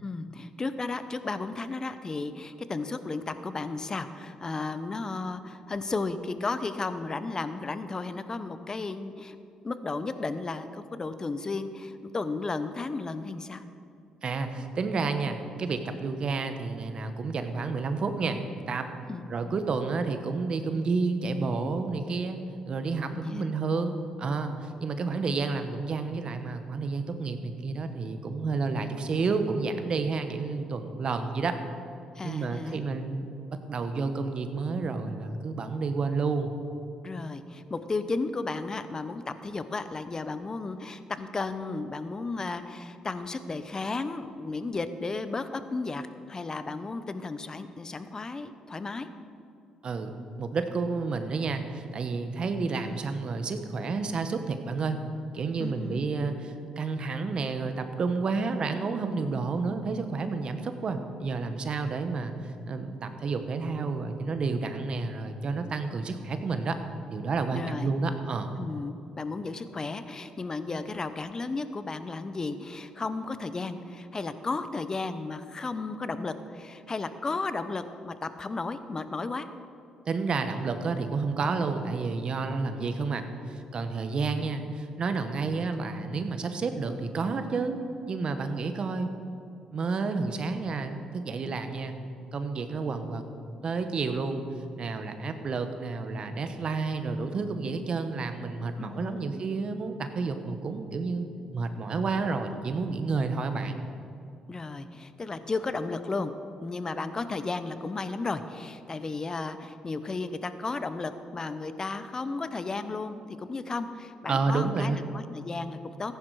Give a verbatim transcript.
Ừm, trước đó đó, trước ba bốn tháng đó đó, thì cái tần suất luyện tập của bạn sao? Ờ, nó hên xui, khi có khi không, rảnh làm rảnh thôi hay nó có một cái mức độ nhất định là có có độ thường xuyên, tuần lần, tháng lần hay sao? À, tính ra nha, cái việc tập yoga thì ngày nào cũng dành khoảng mười lăm phút nha, tập, Ừm, rồi cuối tuần á thì cũng đi công viên chạy bộ này kia, rồi đi học thì cũng bình yeah, thường. Ờ, nhưng mà cái khoảng thời gian làm luận văn với lại mà khoảng thời gian tốt nghiệp này kia đó thì cũng hơi lơ là chút xíu, cũng giảm đi ha, kiểu như, tuần một lần vậy đó. à Nhưng mà há. khi mà bắt đầu vô công việc mới rồi là cứ bẵng đi quên luôn. Rồi, mục tiêu chính của bạn á, mà muốn tập thể dục á, là giờ bạn muốn tăng cân, bạn muốn, a, tăng sức đề kháng, miễn dịch để bớt ốp vặt, hay là bạn muốn tinh thần soảng sảng khoái, thoải mái? Ừ, mục đích của mình đó nha, tại vì thấy đi làm xong rồi sức khỏe sa sút thiệt bạn ơi, kiểu như, mình Ừm, bị, a, căng thẳng nè, rồi tập trung quá, rồi ăn uống hông điều độ nữa, thấy sức khỏe mình giảm sút quá. Giờ làm sao để mà, ừm, tập thể dục thể thao rồi cho nó đều đặn nè, rồi cho nó tăng cường sức khỏe của mình đó, điều đó là quan trọng rồi. luôn đó, ờ. Ừm, bạn muốn giữ sức khỏe, nhưng mà giờ cái rào cản lớn nhất của bạn là cái gì? Không có thời gian, hay là có thời gian mà không có động lực, hay là có động lực mà tập không nổi, mệt mỏi quá? Tính ra động lực á thì cũng hông có luôn, tại vì do làm việc không à. Còn thời gian nha, nói nào ngay á là nếu mà sắp xếp được thì có chứ, nhưng mà bạn nghĩ coi, mới thường sáng nha, thức dậy đi làm nha, công việc nó quần quật tới chiều luôn, nào là áp lực, nào là deadline rồi đủ thứ công việc hết trơn, làm mình mệt mỏi lắm. Nhiều khi á muốn tập thể dục mà cũng, kiểu như, mệt mỏi quá rồi, chỉ muốn nghỉ ngơi thôi á bạn. Rồi, tức là chưa có động lực luôn, nhưng mà bạn có thời gian là cũng may lắm rồi. Tại vì, à, nhiều khi người ta có động lực mà người ta không có thời gian luôn thì cũng như không, bạn Ờ, có đúng một rồi cái đó. là có thời gian là cũng tốt.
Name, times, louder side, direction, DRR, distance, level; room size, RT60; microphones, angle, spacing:
voice 1, 0.0-9.4 9.6-13.6 19.1-19.3 23.1-23.5 32.2-32.8 37.0-49.1 55.6-56.1 67.5-67.9 68.6-79.5 84.4-84.5 98.8-99.4 104.5-106.3 106.6-116.2, left 3 dB, 30° left, 11 dB, 0.9 m, -34 dB
voice 2, 14.2-18.9 19.3-22.4 22.7-23.9 24.2-31.6 32.2-33.3 33.7-36.5 49.8-50.1 50.4-55.0 55.3-66.8 67.1-68.5 80.0-87.8 88.1-89.1 89.7-92.0 92.3-93.2 93.6-94.4 94.8-101.3 101.5-103.8 114.3-115.0, right 4 dB, 50° right, 8 dB, 1.2 m, -30 dB
15.0 x 10.5 x 4.8 m, 2.5 s
supercardioid pair, 70°, 2 cm